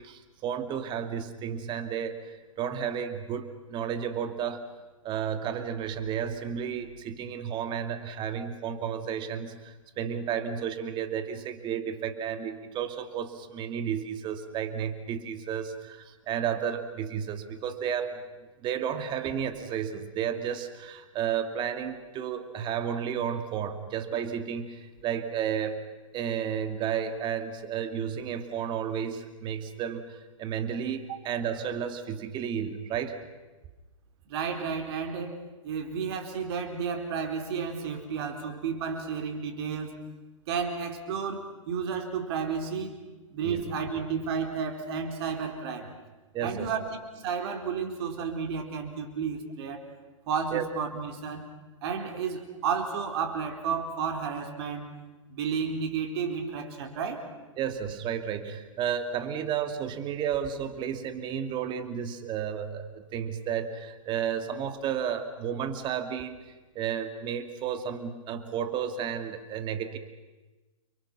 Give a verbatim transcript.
phone to have these things, and they don't have a good knowledge about the uh, current generation. They are simply sitting in home and having phone conversations, spending time in social media. That is a great effect, and it also causes many diseases like neck diseases and other diseases, because they are they don't have any exercises. They are just uh, planning to have only on phone just by sitting like a, a guy, and uh, using a phone always makes them uh, mentally and as well as physically ill, right? Right, right, and uh, we have seen that their privacy and safety also. People sharing details can explore users to privacy breach, Yes, identify thefts, and cybercrime. yes, And you yes, are thinking cyberbullying, social media can quickly spread false yes, information and is also a platform for harassment, bullying, negative interaction, right? yes, yes, right, right. Uh, currently, the social media also plays a main role in this uh, things that uh, some of the women have been uh, made for some uh, photos and uh, negative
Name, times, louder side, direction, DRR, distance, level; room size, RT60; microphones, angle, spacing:
voice 1, 0.0-4.6 5.0-18.2 18.6-25.8 26.1-33.2 43.4-43.7 46.3-46.7 50.5-50.7 57.6-70.0, right 8 dB, 30° right, 9 dB, 2.2 m, -32 dB
voice 2, 34.3-35.4 35.6-39.9 40.5-42.9 43.3-45.9 46.4-49.9 50.3-51.5 51.8-54.9 55.3-57.2, right 6 dB, 50° right, 4 dB, 4.1 m, -32 dB
29.5 x 23.5 x 6.1 m, 1.2 s
hypercardioid pair, 115°, 17 cm